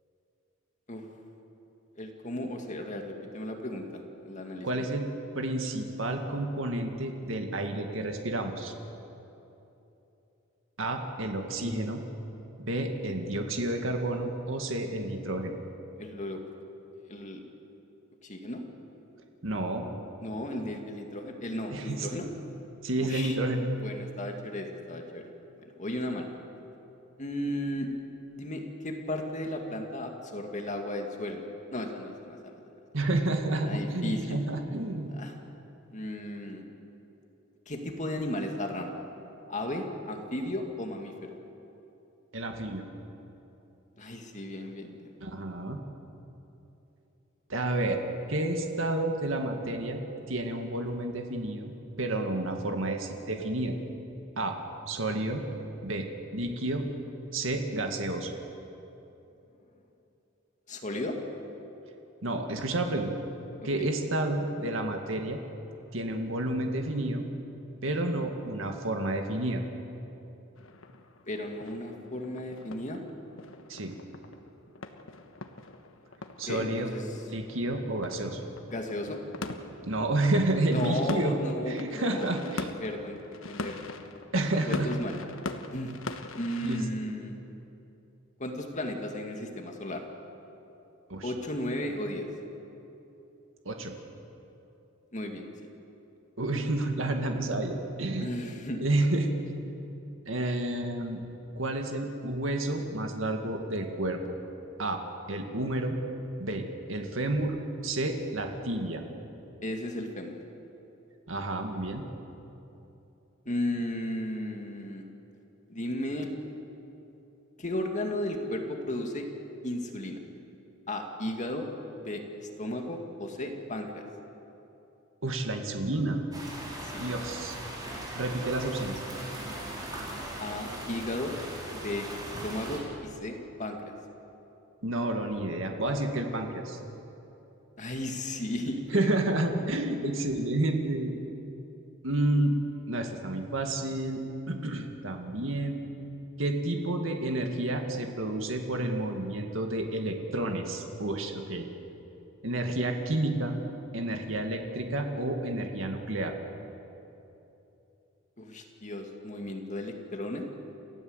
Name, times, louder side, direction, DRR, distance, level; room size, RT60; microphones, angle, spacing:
voice 1, 2.0-4.9 11.6-11.8 16.0-16.4 17.1-17.4 18.2-18.6 20.2-22.3 23.0-23.4 23.8-25.2 25.8-26.3 27.2-27.9 28.3-31.4 31.7-32.5 33.6-34.4 35.1-35.3 35.9-36.6 37.7-38.9 39.5-41.1 44.0-45.1 60.7-61.2 63.6-63.9 71.3-73.0 76.5-77.0 78.7-79.2 80.7-82.3 82.8-83.2 83.5-83.7 84.6-85.1 85.7-85.9 86.4-87.3 88.4-90.0 91.2-92.3 95.1-95.4 98.2-98.8 109.6-110.4 113.5-115.0 115.7-116.3 117.6-119.3 119.6-120.2 120.9-121.7 122.0-124.0 126.8-127.1 130.4-131.4 131.7-132.1 132.4-133.9 137.8-139.2 158.4-160.5, left 1 dB, 40° left, 3 dB, 2.3 m, -35 dB
voice 2, 4.6-5.0 5.3-8.7 10.8-12.0 12.6-15.5 19.4-19.8 21.7-22.3 22.8-23.7 32.9-35.1 42.3-42.8 45.2-45.8 47.5-48.0 48.3-50.0 50.3-51.7 52.0-53.7 54.4-54.6 54.9-55.4 55.8-56.9 57.3-58.3 62.2-63.2 63.6-65.4 65.9-67.2 67.8-69.6 73.7-74.0 76.4-76.9 77.3-78.4 79.8-81.4 81.7-82.7 84.3-84.9 86.6-86.8 91.1-91.3 93.7-94.0 96.4-98.3 98.8-99.3 100.3-101.2 101.6-104.2 104.8-105.0 105.3-106.0 106.4-107.6 107.8-109.0 111.3-112.0 125.2-126.2 127.0-127.6 128.1-129.0 134.8-136.8 138.9-141.2 142.0-142.6 142.9-145.8 146.4-151.7 152.4-153.6 153.9-156.4, right 1 dB, 75° right, 4 dB, 2.1 m, -30 dB
sound 1, 70.6-86.8, left 3 dB, 80° left, 1.3 m, -43 dB
sound 2, 126.3-132.8, right 1 dB, 20° right, 5.0 m, -39 dB
29.0 x 15.5 x 8.1 m, 2.9 s
head